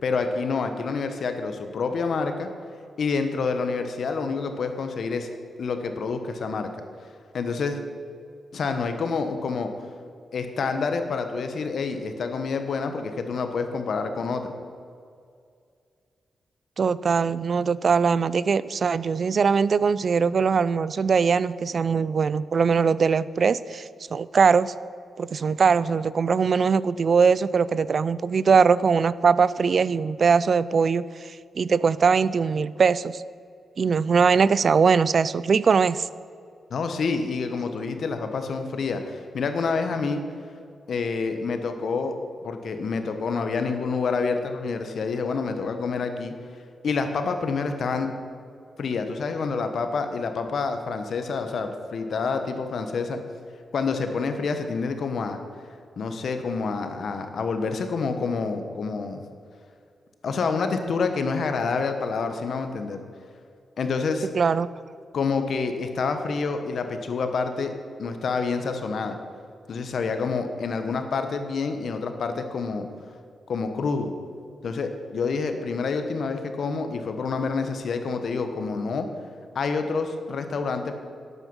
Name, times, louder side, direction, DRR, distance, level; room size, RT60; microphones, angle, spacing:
voice 1, 0.0-2.5 3.0-5.3 5.6-6.7 7.3-7.8 8.5-9.7 10.3-14.5 36.7-40.2 40.9-42.1 42.4-46.3 46.8-48.1 48.8-53.2 53.7-55.4 56.0-59.2 60.2-63.0 63.8-64.3 65.1-67.7 68.0-69.2 69.7-72.9 73.5-74.1 74.6-79.1 79.5-81.0, left 4 dB, 70° left, 7 dB, 1.1 m, -27 dB
voice 2, 16.8-24.7 25.2-33.2 33.8-36.1 64.4-64.7, right 5 dB, 60° right, 18 dB, 0.3 m, -21 dB
12.0 x 8.2 x 5.5 m, 2.3 s
supercardioid pair, 50°, 0 cm